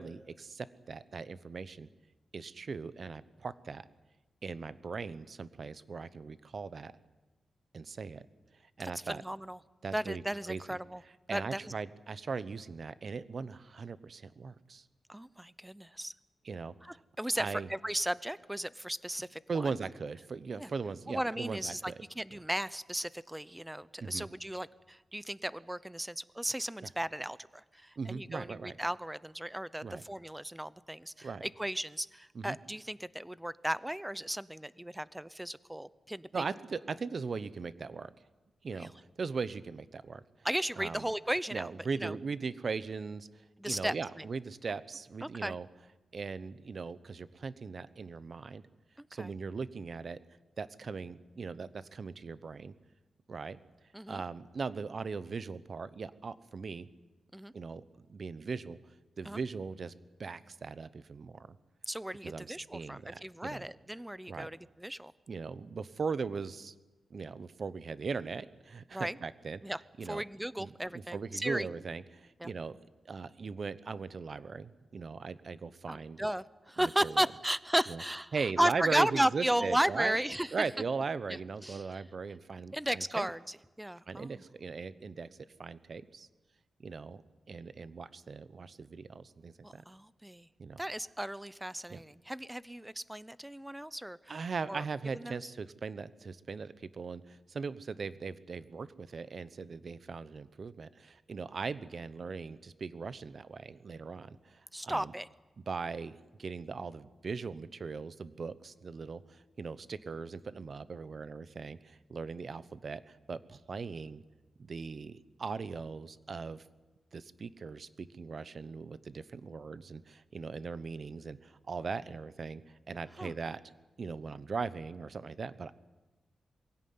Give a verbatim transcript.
accept that that information is true, and I park that in my brain someplace where I can recall that and say it. And I That's thought, phenomenal. that's That is really that is crazy. incredible. And That I that is tried, I started using that, and it one hundred percent works. Oh my goodness. You know, And was that for I, every subject? Was it for specific for the ones one? I could, for, yeah, Yeah. for the ones, Well, yeah, what I for the mean ones is, I is like could. you can't do math specifically, you know. To, so hmm would you like? Do you think that would work in the sense? Let's say someone's Yeah. bad at algebra, and hmm you go Right, and you right, read right, the algorithms or, or the the right, formulas and all the things, right. equations. Uh, hmm Do you think that that would work that way, or is it something that you would have to have a physical pen to No, I paper? think that, I think there's a way you can make that work. You know, Really? there's ways you can make that work. I guess you read the Um, whole equation yeah, out, but you read the know read the equations. the You know, steps, yeah, maybe. read the steps. Read, you Okay. know, and you know, because you're planting that in your mind. So Okay. when you're looking at it, that's coming. You know, that that's coming to your brain, right? Mm-hmm. Um, now the audio visual part, yeah, uh, for me, Mm-hmm. you know, being visual, the Uh-huh. visual just backs that up even more So where do you because get the I'm visual seeing from? If that. you've You read know, it, then where do you go right? to get the visual? You know, before there was, you know, before we had the internet Right? back then, Yeah. you Before we know, can Google before everything. we could Google Siri. everything, Yeah. you know, uh, you went, I went to the library, you know, I I go Oh, find duh. materials. You know, hey, I forgot libraries about the old existed, right? library. Right, the old library, Yeah. you know, go to the library and find Index find tapes, cards. Yeah. find Oh, index, you know, in- index it, find tapes, you know, and and watch the watch the videos and things like well, that, I'll be. you know. That is utterly Yeah. fascinating. Have you have you explained that to anyone else, or I have I or have given had them? chance to explain that to explain that to people, and some people said they've they've they've worked with it and said that they found an improvement. You know, I began learning to speak Russian that way later on, Stop um, it. by getting the all the visual materials, the books, the little, you know, stickers, and putting them up everywhere and everything, learning the alphabet, but playing the audios of the speakers speaking Russian with the different words and, you know, and their meanings and all that and everything. And I'd play Huh. that, you know, when I'm driving or something like that. But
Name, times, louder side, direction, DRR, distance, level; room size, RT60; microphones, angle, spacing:
voice 1, 0.0-1.9 2.3-3.9 4.4-6.9 7.7-8.3 8.8-9.2 9.8-10.8 11.3-14.8 16.4-17.0 17.4-17.7 19.5-22.0 22.3-22.4 24.0-24.3 28.0-28.8 29.8-30.0 31.2-31.4 32.3-32.6 36.3-38.1 38.6-40.2 40.8-41.1 41.5-45.7 46.1-48.6 49.1-50.2 50.6-52.7 53.3-53.6 54.1-56.9 57.5-57.8 58.1-58.8 59.2-59.9 60.2-61.6 62.2-63.7 64.3-64.5 65.3-66.7 67.1-69.6 70.0-70.2 70.6-72.8 73.0-76.2 76.8-77.2 77.9-78.0 78.3-80.2 80.5-83.3 84.1-85.3 85.6-86.3 86.8-87.2 87.5-89.8 90.6-90.8 91.9-92.0 94.3-105.1 105.7-114.2 114.6-116.6 117.1-123.6 124.0-125.7, right 5 dB, 50° right, 15 dB, 1.0 m, -39 dB
voice 2, 9.1-9.6 9.9-11.0 11.3-11.7 15.1-16.1 16.8-19.7 20.6-20.7 21.1-36.4 38.7-38.9 40.4-41.7 41.9-42.2 43.6-44.3 45.2-45.6 49.0-49.3 53.9-54.2 57.3-57.5 59.2-59.4 61.9-65.1 68.9-69.2 69.6-71.7 72.4-72.5 75.9-80.5 81.3-81.8 82.7-84.4 89.6-90.5 90.8-94.4 94.7-94.8 95.1-95.4 104.7-105.3 123.2-123.3, right 1 dB, 5° right, 18 dB, 0.6 m, -35 dB
22.5 x 16.5 x 9.6 m, 1.1 s
wide cardioid pair, 105°, 0 cm